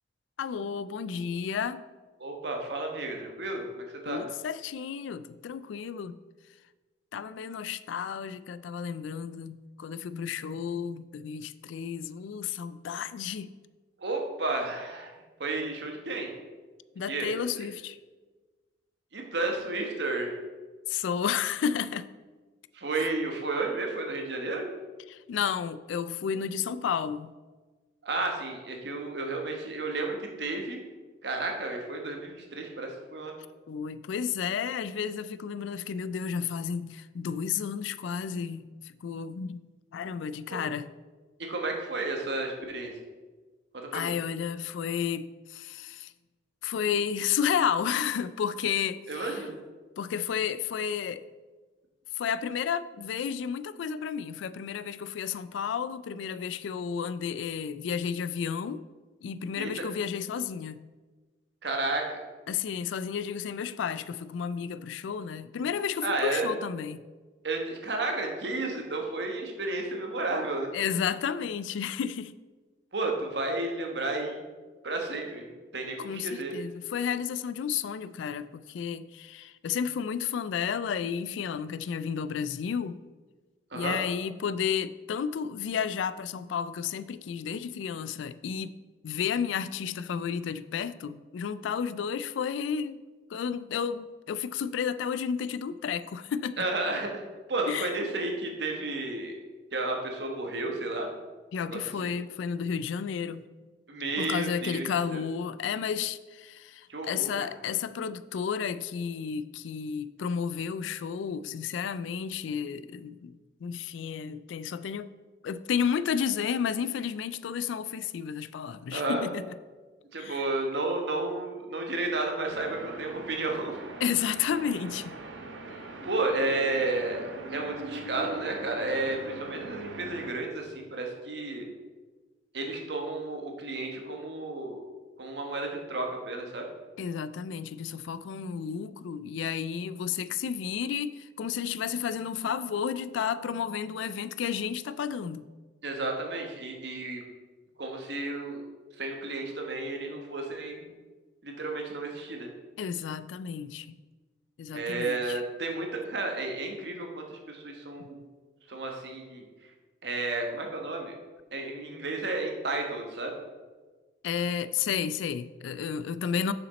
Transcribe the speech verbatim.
Alô, bom dia. Opa, fala amiga, tranquilo? Como é que você Tudo tá? certinho, tudo tranquilo. Tava meio nostálgica, tava lembrando quando eu fui pro show dois mil e vinte e três. Uh, saudade Opa! Foi show de quem? De da quê? Taylor Swift. E tu é Swifter? Sou. Foi, foi onde mesmo? Foi no Rio de Janeiro? Não, eu fui no de São Paulo. Ah, sim, é que eu, eu realmente, eu lembro que teve, caraca, velho, foi em dois mil e vinte e três, parece que foi ontem. Foi. Pois é, às vezes eu fico lembrando, eu fiquei, meu Deus, já fazem dois anos quase. Ficou, caramba, de Pô, cara. e como é que foi essa experiência? Conta pra Ai, mim. olha, foi. Foi surreal, porque Eu imagino. porque foi foi foi a primeira vez de muita coisa pra mim. Foi a primeira vez que eu fui a São Paulo, primeira vez que eu andei, eh, viajei de avião e primeira vez que Eita, eu viajei sozinha. caraca. Assim, sozinha eu digo sem meus pais, que eu fui com uma amiga pro show, né? Primeira vez que eu fui Ah, pro show é, também. é, caraca, que isso? Então foi experiência memorável, né? Exatamente. Pô, tu vai lembrar aí pra sempre. Não tem nem como Com certeza. esquecer. Foi a realização de um sonho, cara, porque eu sempre fui muito fã dela e, enfim, ela nunca tinha vindo ao Brasil. E Aham. aí poder tanto viajar para São Paulo, que eu sempre quis desde criança, e ver a minha artista favorita de perto, juntar os dois foi. Eu, eu, eu fico surpresa até hoje de não ter tido um treco. Pô, não foi nesse aí que teve. Que a pessoa morreu, sei lá. Um Pior que negócio assim. foi, foi no do Rio de Janeiro, por causa Meu daquele Deus do céu. calor. É, mas Que horror. essa, essa produtora que, que promoveu o show, sinceramente, enfim, é, tem, só tenho, eu tenho muito a dizer, mas infelizmente todas são ofensivas as palavras. Ah, tipo, não, não, não direi nada, mas saiba que eu tenho uma opinião. Exatamente. Pô, é. É muito descaro, né, cara? É, principalmente nas empresas grandes, assim, parece que eles tomam o cliente como, como uma moeda de troca apenas, sabe? Exatamente, eles só focam no lucro e aí você que se vire, como se eles estivessem fazendo um favor de estar promovendo um evento que a gente está pagando. Exatamente. E, e como se o- sem o cliente também eles não fossem literalmente não existir, né? Exatamente. É, Exatamente. tem muita. Cara, é, é incrível quantas pessoas são, são assim. É, como é que é o nome? É, em inglês é entitled, sabe? É, sei, sei. Eu, eu também não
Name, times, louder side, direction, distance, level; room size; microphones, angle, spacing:
voice 1, 0.4-1.8 4.1-6.2 7.1-13.5 17.0-18.0 20.9-22.1 22.9-23.1 25.1-27.3 33.7-40.9 43.9-46.1 46.6-49.4 50.0-51.2 52.1-58.8 59.2-60.8 62.5-67.0 70.7-72.3 76.0-83.0 83.7-93.0 93.3-96.7 97.7-98.0 101.5-103.5 104.2-115.1 115.4-119.5 120.2-120.5 124.0-125.2 137.0-145.5 152.8-154.0 154.6-155.4 158.0-158.1 164.2-166.5, left 7 dB, 85° left, 0.3 m, -32 dB
voice 2, 2.2-4.2 14.0-15.1 15.4-16.4 17.1-17.3 17.6-17.7 19.1-20.4 22.7-24.6 28.0-30.8 31.2-33.3 40.5-40.6 41.5-42.9 43.7-44.1 49.1-49.5 59.6-59.8 61.6-62.2 66.0-66.6 67.4-70.7 72.9-74.4 74.8-75.5 75.7-76.5 83.7-84.0 96.6-97.2 97.5-99.3 99.7-101.1 101.7-102.1 103.9-105.2 106.9-107.5 118.9-119.2 120.1-123.7 126.0-127.2 127.5-131.7 132.5-134.8 135.2-136.7 145.8-147.2 147.8-148.6 149.0-150.9 151.4-152.5 154.7-158.2 158.7-159.5 160.0-161.1 161.5-163.4, right 2 dB, 65° right, 1.1 m, -32 dB
sound 1, 122.5-130.3, right 2 dB, 85° right, 0.9 m, -41 dB
7.0 x 5.9 x 4.1 m
head